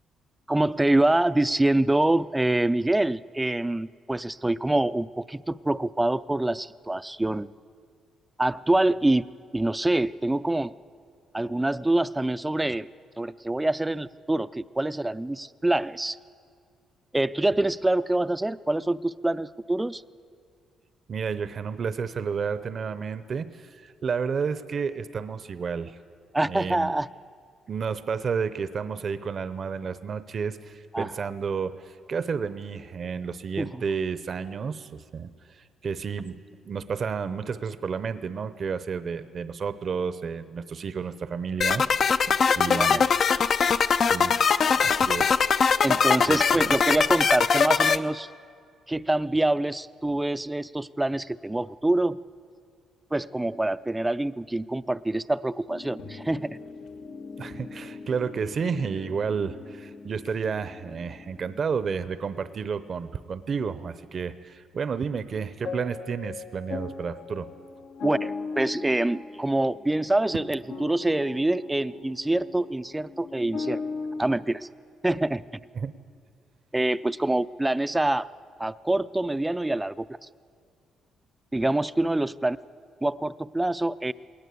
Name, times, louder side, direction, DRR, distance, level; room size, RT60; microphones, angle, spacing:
voice 1, 0.5-7.5 8.4-9.2 9.5-10.7 11.3-12.9 13.2-16.2 17.1-20.0 26.3-27.1 30.9-31.3 33.6-33.8 42.7-43.0 45.8-48.3 48.9-52.2 53.1-56.6 68.0-73.8 74.2-74.7 75.0-75.4 76.7-78.3 78.6-80.1 81.5-82.6 83.0-84.1, right 1 dB, 10° right, 15 dB, 0.5 m, -25 dB
voice 2, 21.1-26.0 26.5-26.9 27.7-36.4 36.6-43.1 44.0-44.4 44.7-45.4 46.3-46.7 57.4-67.5 75.8-75.9, right 6 dB, 50° right, 13 dB, 0.7 m, -31 dB
sound 1, 41.6-48.0, left 6 dB, 55° left, 0.6 m, -21 dB
sound 2, 55.7-62.0 65.6-74.2, left 4 dB, 90° left, 2.4 m, -39 dB
20.5 x 18.5 x 8.4 m, 2.2 s
cardioid pair, 90°, 0 cm